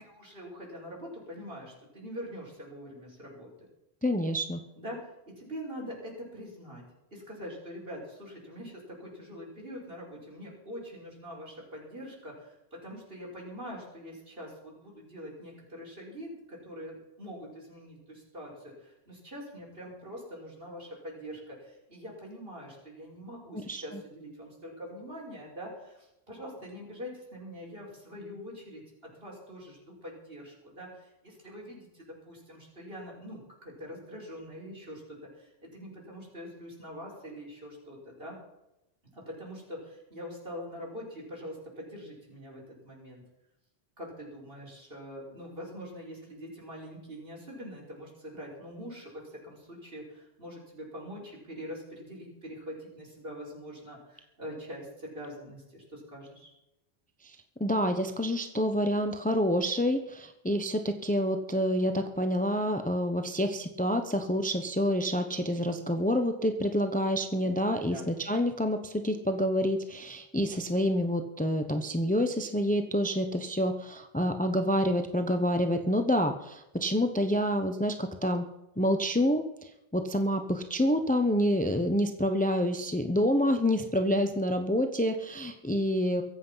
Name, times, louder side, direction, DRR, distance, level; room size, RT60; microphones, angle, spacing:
voice 1, 0.0-3.5 4.7-5.0 5.3-6.8 7.1-38.4 39.1-43.2 44.0-56.5 67.8-68.1, equal, 60° right, -3 dB, 5.6 m, -44 dB
voice 2, 4.0-4.6 23.7-23.8 57.2-78.5 78.8-86.2, equal, 10° left, 6 dB, 0.9 m, -28 dB
23.5 x 8.1 x 5.6 m, 0.91 s
omnidirectional pair, 1.1 m